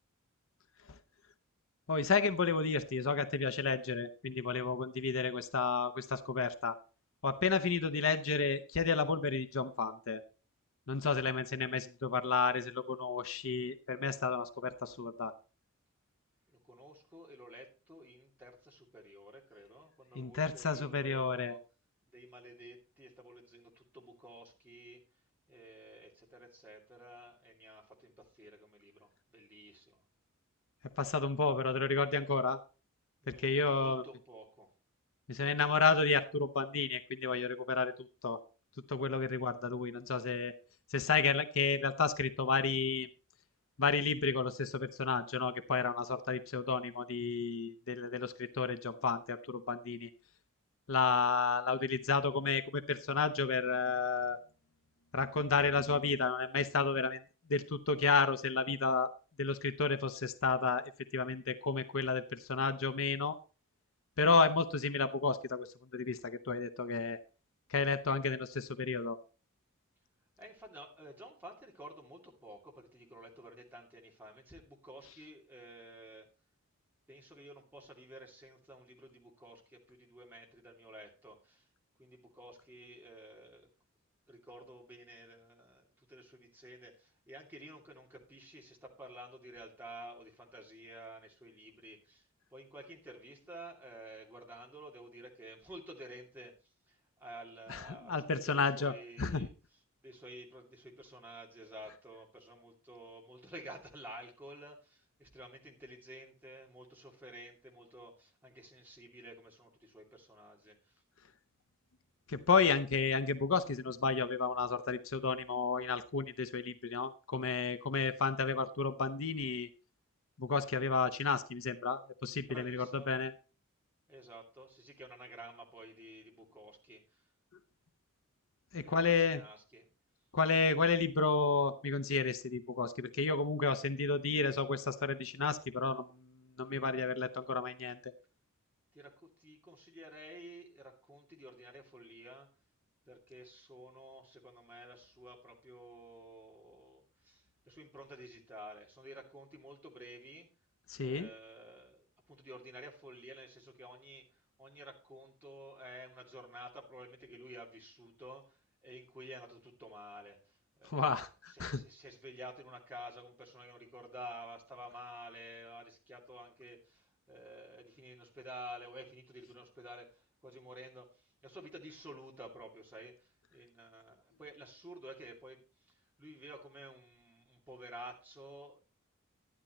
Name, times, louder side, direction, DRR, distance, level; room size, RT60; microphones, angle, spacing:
voice 1, 1.9-6.8 7.2-10.2 10.9-15.3 20.2-21.6 31.0-32.6 33.3-34.0 35.3-37.9 38.2-38.4 38.9-40.5 40.9-43.1 43.8-50.1 50.9-54.4 55.1-57.2 57.5-59.1 59.4-63.4 64.2-65.7 65.9-67.2 67.7-69.2 97.7-97.8 98.1-98.9 99.2-99.5 112.3-119.7 120.4-123.3 128.7-129.4 130.3-136.1 136.6-138.1 150.9-151.3 160.9-161.8, left 4 dB, 70° left, 11 dB, 0.8 m, -31 dB
voice 2, 16.5-21.6 22.1-25.0 25.5-30.0 33.2-34.7 70.4-76.3 77.1-81.7 82.0-83.7 84.3-96.6 96.9-99.5 100.0-111.0 122.5-123.1 124.1-127.2 128.8-129.9 138.9-142.5 143.1-150.5 151.0-154.2 154.6-161.1 161.5-175.6 175.9-178.8, equal, 10° right, -1 dB, 2.6 m, -52 dB
12.5 x 10.0 x 3.0 m, 0.33 s
head